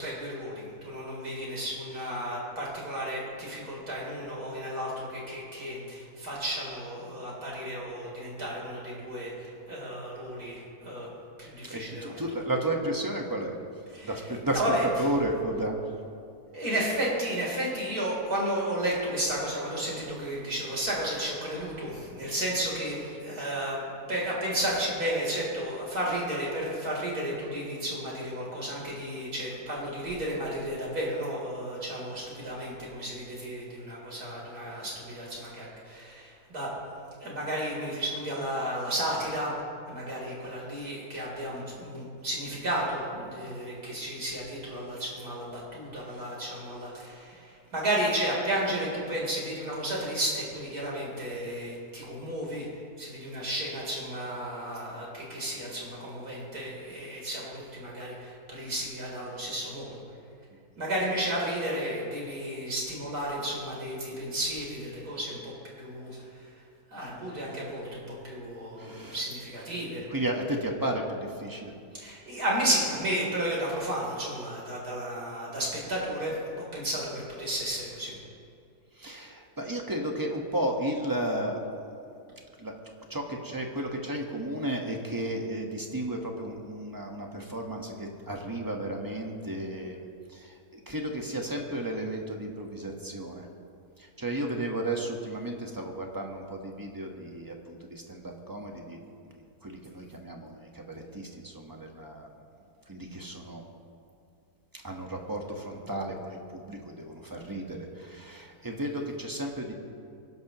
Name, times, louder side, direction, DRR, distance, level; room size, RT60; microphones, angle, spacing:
voice 1, 0.0-11.1 11.4-12.1 13.9-14.2 14.5-14.9 16.5-39.5 39.9-60.0 60.8-65.5 65.8-66.5 66.9-70.0 71.9-78.1, right 1 dB, 70° right, -4 dB, 4.2 m, -33 dB
voice 2, 11.7-13.6 14.0-15.7 23.0-23.2 43.2-43.3 47.8-47.9 67.5-67.6 68.8-69.2 70.1-71.7 79.0-81.6 82.6-82.7 83.1-90.0 90.3-93.5 94.0-99.0 99.3-102.3 102.9-103.6 104.8-109.7, right 1 dB, 15° right, 1 dB, 1.3 m, -33 dB
24.0 x 11.5 x 3.1 m, 2.5 s
omnidirectional pair, 1.7 m